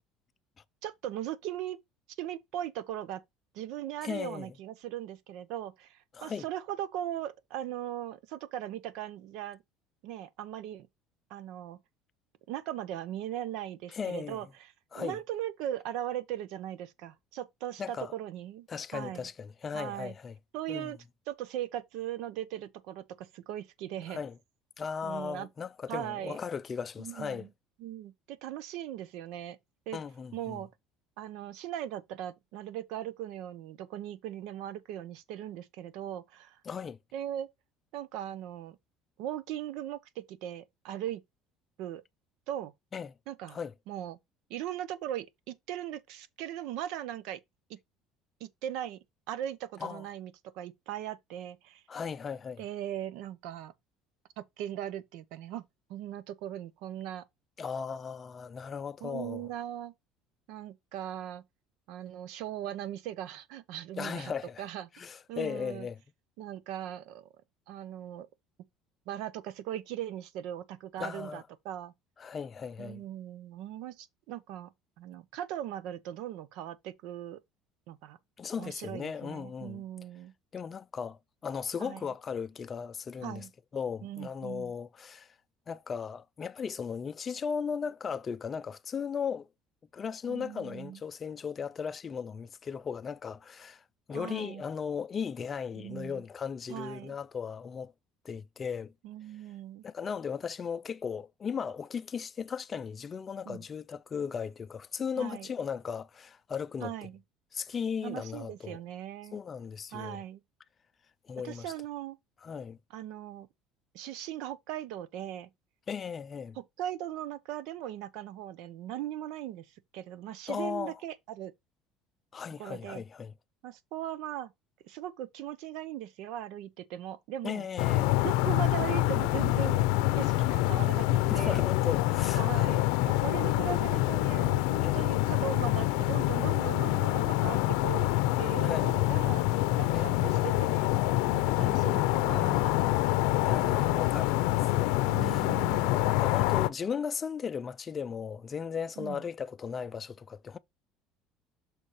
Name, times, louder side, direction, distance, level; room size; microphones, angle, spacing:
voice 1, 0.8-1.8 2.2-3.2 3.5-9.6 10.0-10.9 11.3-11.8 12.5-18.7 18.9-19.3 19.7-20.1 20.5-21.0 21.3-24.2 25.0-25.5 25.9-26.4 27.0-27.5 27.8-29.6 29.9-30.0 30.3-30.7 31.2-36.6 37.1-37.5 37.9-38.8 39.2-41.2 41.8-42.0 42.5-42.7 43.3-43.6 43.9-44.2 44.5-47.4 47.7-47.8 48.4-49.0 49.3-51.8 52.6-53.7 54.4-55.6 55.9-57.2 59.0-59.9 60.5-61.4 61.9-64.3 64.6-64.9 65.3-65.9 66.4-67.3 67.7-68.3 69.1-71.9 72.8-74.7 75.0-77.4 77.9-78.2 78.6-80.3 81.8-82.1 83.2-83.5 84.0-84.7 90.3-91.0 94.1-94.6 95.8-96.2 96.7-97.2 99.0-99.9 103.5-103.6 105.2-105.5 106.8-107.2 108.0-109.4 109.9-110.4 111.4-112.2 112.9-113.5 113.9-115.5 116.6-119.7 119.9-121.5 122.6-123.0 123.6-124.5 124.8-127.7 128.2-129.8 130.2-131.7 132.3-132.8 133.1-138.1 138.4-140.9 141.3-142.6 143.5-144.1 145.1-146.0 149.0-149.2, right 12 dB, 70° right, 0.8 m, -39 dB
voice 2, 4.0-4.5 6.1-6.5 13.9-14.4 14.9-15.2 17.8-18.1 18.7-20.3 20.7-20.9 24.1-24.3 24.8-27.5 29.9-30.6 36.7-37.0 42.9-43.1 43.5-43.7 49.8-50.0 51.9-52.6 57.6-59.4 64.0-64.6 64.9-66.0 71.0-71.5 72.2-73.0 78.4-79.8 80.5-83.5 83.7-85.3 85.7-89.5 89.9-93.8 94.1-97.9 98.2-98.9 99.8-106.9 107.5-108.8 109.3-110.2 111.3-111.7 112.4-112.8 115.9-116.6 120.5-120.9 122.3-123.3 127.4-128.2 131.1-132.8 134.8-135.1 138.6-138.9 139.9-140.2 143.4-145.4 145.9-150.6, left 6 dB, 25° left, 0.5 m, -37 dB
sound 1, 127.8-146.7, left 18 dB, 90° left, 0.6 m, -26 dB
6.3 x 4.1 x 4.9 m
cardioid pair, 155°, 0 cm